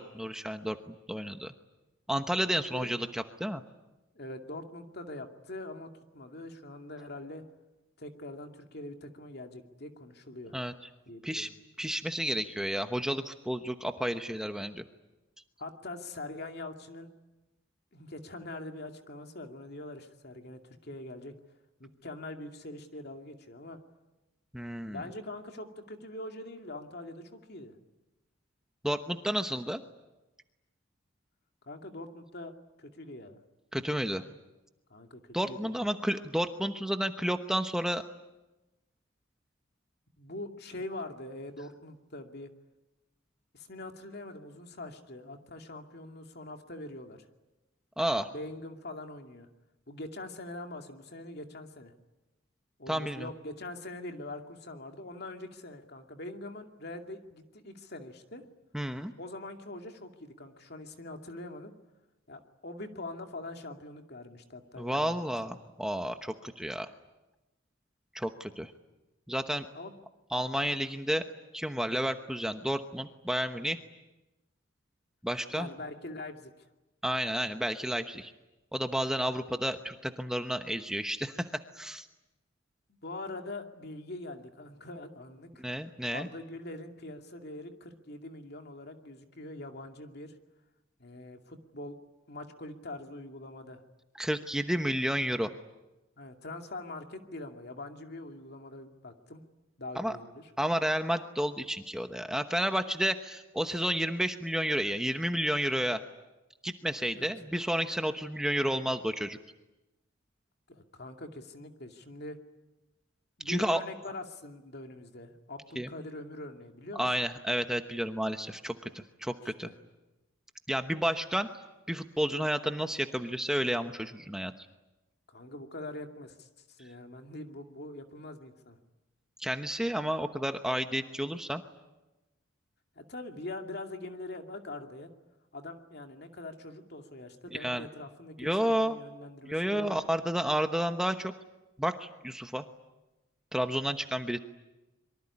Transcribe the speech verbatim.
Nuri Şahin Dortmund'da oynadı. Antalya'da en son hocalık yaptı değil mi? Evet, Dortmund'da da yaptı ama tutmadı. Şu anda herhalde tekrardan Türkiye'de bir takıma gelecek diye konuşuluyor. Evet. Piş, pişmesi gerekiyor ya. Hocalık, futbolculuk apayrı şeyler bence. Hatta Sergen Yalçın'ın geçenlerde bir açıklaması var. Buna diyorlar işte Sergen'e Türkiye'ye gelecek. Mükemmel bir yükseliş diye dalga geçiyor ama hmm. bence kanka çok da kötü bir hoca değildi. Antalya'da çok iyiydi. Dortmund'da nasıldı? Kanka Dortmund'da kötüydü ya. Kötü müydü? Kanka kötüydü. Dortmund ama Dortmund'un zaten Klopp'tan sonra bu şey vardı e, Dortmund'da bir ismini hatırlayamadım, uzun saçlı, hatta şampiyonluğu son hafta veriyorlar. Aa. Bellingham falan oynuyor. Bu geçen seneden bahsediyorum. Bu sene değil, geçen sene. Tam bilmiyorum. Yok, geçen sene değil, Leverkusen vardı. Ondan önceki sene kanka. Bellingham'ın Real'de gitti ilk sene işte. Hı hı. O zamanki hoca çok iyiydi kanka. Şu an ismini hatırlayamadım. Ya, o bir puanla falan şampiyonluk vermişti hatta. Valla. Aa, çok kötü ya. Çok kötü. Zaten ama Almanya Ligi'nde kim var? Leverkusen, Dortmund, Bayern Münih. Başka? Yani belki Leipzig. Aynen aynen. Belki Leipzig. O da bazen Avrupa'da Türk takımlarına eziyor işte. Bu arada bilgi geldi kanka anlık. Ne? Ne? Arda Güler'in piyasa değeri kırk yedi milyon olarak gözüküyor yabancı bir e, futbol maç kolik tarzı uygulamada. kırk yedi milyon euro. Yani transfer market değil ama yabancı bir uygulamada baktım. Daha ama ama Real Madrid olduğu için ki o da ya. Yani Fenerbahçe'de o sezon yirmi beş milyon euroya, yirmi milyon euroya gitmeseydi evet, bir sonraki sene otuz milyon euro olmazdı o çocuk. Kanka kesinlikle. Şimdi çünkü bir örnek var aslında önümüzde. Abdülkadir Ömür örneği biliyor musun? Aynen. Evet evet biliyorum maalesef. Çok kötü. Çok kötü. Ya bir başkan bir futbolcunun hayatını nasıl yakabilirse öyle yanmış o çocuğun hayatı. Kanka bu kadar yakmasın yani. Ben değil, bu, bu yapılmaz bir insan. Kendisi ama o kadar aidiyetçi olursan. Ya tabii bir ya, biraz da gemileri bak Arda'ya. Adam yani ne kadar çocuk da olsa o yaşta. Yani yo yo yo Arda'dan Arda'dan daha çok bak Yusuf'a. Trabzon'dan çıkan biri.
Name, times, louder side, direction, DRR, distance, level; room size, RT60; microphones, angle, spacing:
voice 1, 0.0-1.5 2.1-3.6 10.5-10.7 11.2-11.5 11.8-14.8 24.5-25.0 28.8-29.8 33.7-34.2 35.3-38.0 48.0-48.3 52.9-53.3 58.7-59.1 64.8-66.9 68.1-68.7 69.3-69.6 70.3-71.2 71.5-73.8 75.2-75.7 77.0-78.3 78.7-81.5 81.7-82.1 85.6-86.3 94.2-95.5 99.9-100.2 100.6-106.0 106.6-109.4 113.4-113.8 115.8-115.9 116.9-119.7 120.7-121.5 121.9-124.5 129.4-131.6 137.6-137.9 138.4-139.0 139.4-141.3 141.8-142.6 143.5-144.4, equal, 5° right, 7 dB, 1.0 m, -31 dB
voice 2, 2.4-2.9 4.1-7.4 8.0-10.6 11.1-11.5 15.6-17.1 17.9-21.3 21.8-23.8 24.9-27.8 31.7-32.5 32.8-33.4 34.9-35.8 40.2-42.5 43.5-47.3 48.3-49.5 49.9-51.9 52.8-58.5 59.2-61.7 62.3-65.3 69.7-69.9 75.5-76.7 83.0-85.6 86.1-90.3 91.0-91.9 92.3-93.8 96.2-99.4 99.8-100.5 107.1-107.3 110.7-112.4 113.4-117.1 118.9-119.0 119.4-119.7 125.3-128.8 133.0-135.1 135.5-140.0, left 2 dB, 55° left, 4 dB, 2.5 m, -43 dB
25.5 x 23.5 x 9.9 m, 1.0 s
head